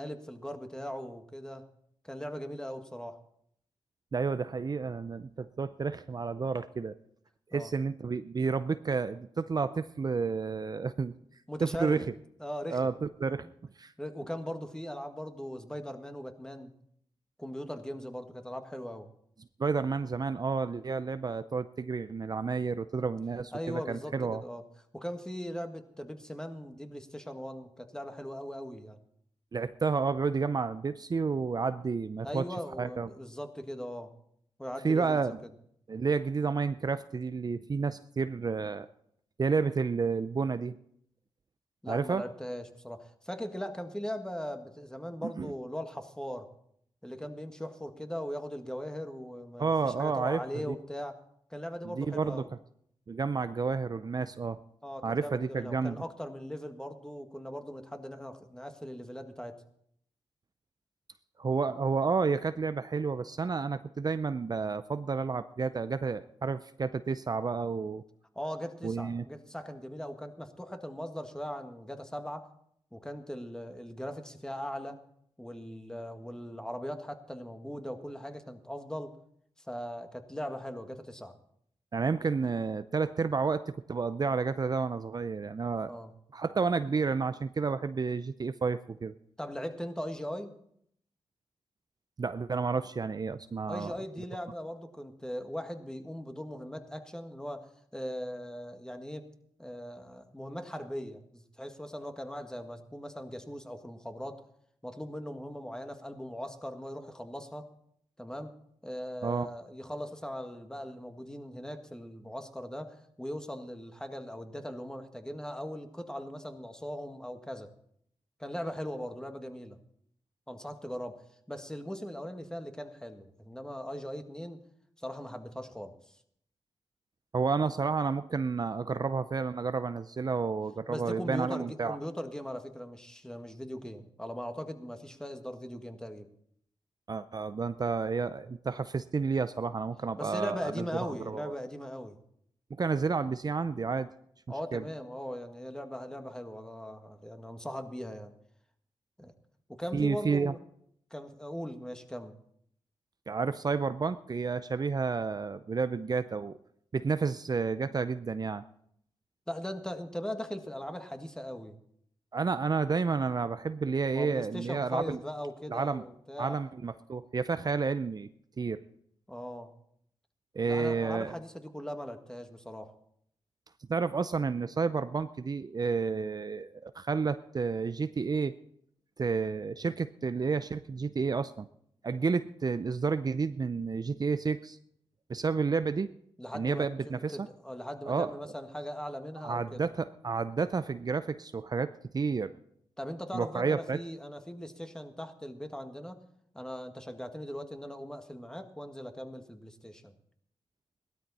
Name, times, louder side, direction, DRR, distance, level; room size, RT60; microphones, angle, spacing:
voice 1, 0.0-1.7 2.0-3.2 7.5-7.7 11.5-12.1 12.4-12.9 13.2-13.3 14.0-16.7 17.4-19.1 23.5-24.6 24.9-29.0 32.2-34.1 34.6-35.5 41.8-46.5 47.0-51.2 51.5-52.5 54.8-59.6 68.4-72.5 72.9-75.0 75.4-79.2 79.7-81.3 85.9-86.1 89.4-90.6 93.7-99.3 99.6-104.4 104.8-107.7 108.2-108.5 108.8-117.7 118.4-119.8 120.5-124.6 125.0-126.0 130.9-136.3 140.2-142.2 144.5-148.3 149.2-149.3 149.7-150.6 151.1-152.3 159.5-161.7 164.1-166.6 169.3-169.7 170.7-172.9 186.4-189.9 193.0-196.2 196.5-200.1, equal, 5° left, 6 dB, 1.7 m, -39 dB
voice 2, 4.1-7.0 7.5-11.1 11.6-12.0 12.7-13.5 13.8-13.9 19.6-24.4 29.5-32.4 32.8-33.1 34.8-35.4 35.9-38.9 39.4-40.7 41.9-42.2 45.2-45.5 49.6-50.4 50.7-50.8 51.8-52.4 53.1-54.6 55.0-56.0 61.4-68.0 68.8-69.2 81.9-86.0 86.3-89.1 92.2-93.9 109.2-109.5 127.3-132.0 137.1-141.5 142.7-144.1 144.7-144.8 149.9-150.5 153.3-156.6 156.9-158.6 162.3-165.2 165.7-166.0 166.4-168.3 168.6-168.8 170.5-171.3 173.9-178.5 179.2-181.7 182.0-184.8 185.3-186.1 186.5-187.5 188.1-188.4 189.4-192.5 193.3-194.0, right 5 dB, 40° right, 12 dB, 0.5 m, -31 dB
16.0 x 12.5 x 4.2 m, 0.68 s
cardioid pair, 55°, 10 cm